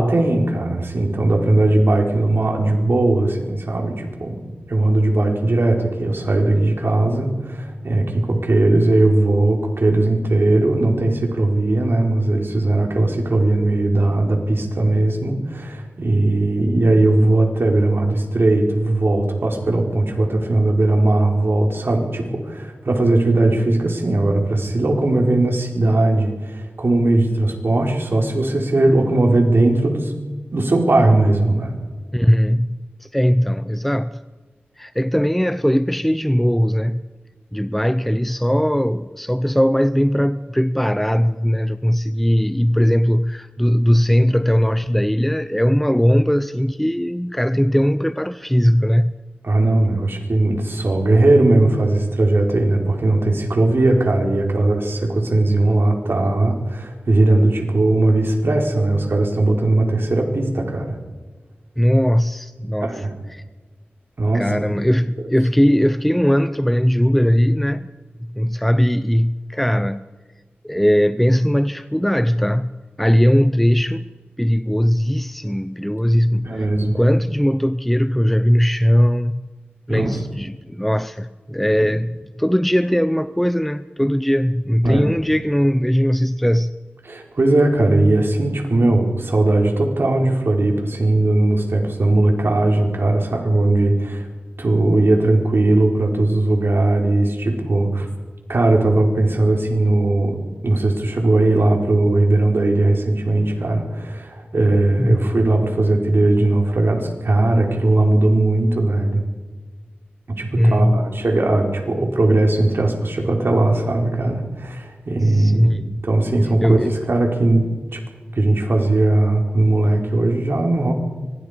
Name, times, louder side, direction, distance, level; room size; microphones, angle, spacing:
voice 1, 0.0-4.4 4.7-30.1 30.5-31.7 49.4-61.0 62.8-63.1 64.2-64.7 76.4-77.0 79.9-80.1 84.8-85.1 87.0-94.3 94.6-98.1 98.5-109.2 110.3-115.7 116.0-118.0 118.3-120.9, right 2 dB, 70° right, 4.5 m, -18 dB
voice 2, 32.1-34.2 34.8-37.0 37.5-49.1 61.8-63.0 63.3-63.4 64.3-67.9 68.2-70.1 70.6-74.1 74.4-79.4 79.9-86.8 105.0-105.3 110.6-111.1 115.2-116.1 116.6-116.9, equal, 5° left, 0.7 m, -19 dB
25.0 x 21.5 x 5.2 m
wide cardioid pair, 50°, 4 cm